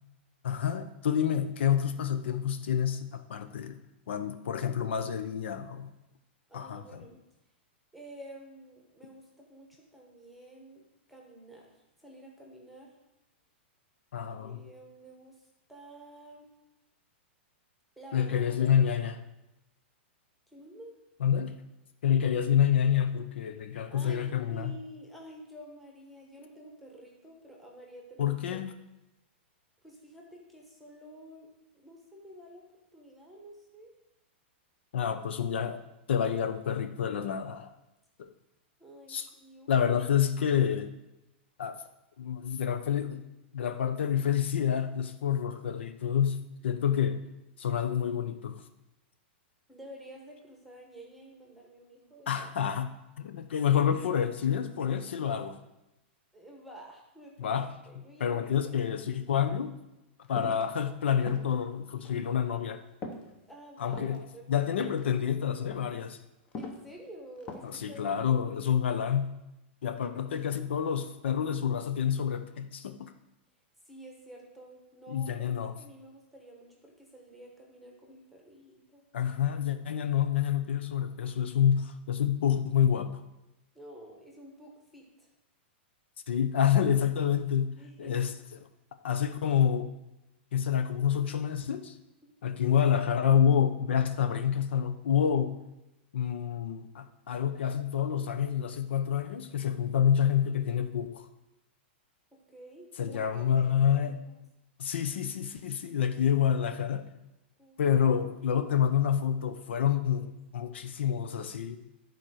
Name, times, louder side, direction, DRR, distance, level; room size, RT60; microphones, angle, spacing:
voice 1, 0.4-3.8 4.1-5.9 6.5-7.1 14.1-14.6 18.1-19.1 21.2-21.5 22.0-24.7 28.2-28.7 34.9-35.8 36.1-37.7 38.2-38.3 39.1-39.3 39.7-40.9 41.6-41.8 42.2-43.2 43.5-47.2 47.6-48.6 52.3-55.6 57.4-57.7 58.0-59.7 60.3-62.8 63.8-64.2 64.5-66.2 67.6-69.3 69.8-73.1 75.1-75.7 79.1-83.1 86.3-87.7 88.0-88.6 89.0-89.9 90.5-91.9 92.4-95.5 96.1-101.3 103.0-104.2 104.8-107.0 107.8-110.3 110.5-111.8, left 8 dB, 70° left, 8 dB, 0.8 m, -28 dB
voice 2, 6.5-7.2 7.9-10.8 11.1-11.7 12.0-12.9 14.4-15.3 15.7-16.5 18.0-18.9 20.5-20.9 23.9-28.6 29.8-31.5 31.7-33.9 38.8-39.7 49.7-52.5 56.3-58.8 63.5-64.8 66.6-68.4 68.7-68.8 73.8-75.3 75.8-79.0 83.7-85.3 87.8-88.3 102.5-104.4 107.6-107.8 110.2-110.3, right 1 dB, ahead, 0 dB, 1.1 m, -50 dB
sound 1, 60.4-60.7 61.2-61.6 62.0-62.3 63.0-63.3 63.8-64.2 64.8-65.2 65.5-65.9 66.5-66.9 67.4-67.8 68.1-68.2, left 3 dB, 15° left, 0.7 m, -41 dB
12.0 x 4.5 x 6.3 m, 0.94 s
supercardioid pair, 180°, 6 cm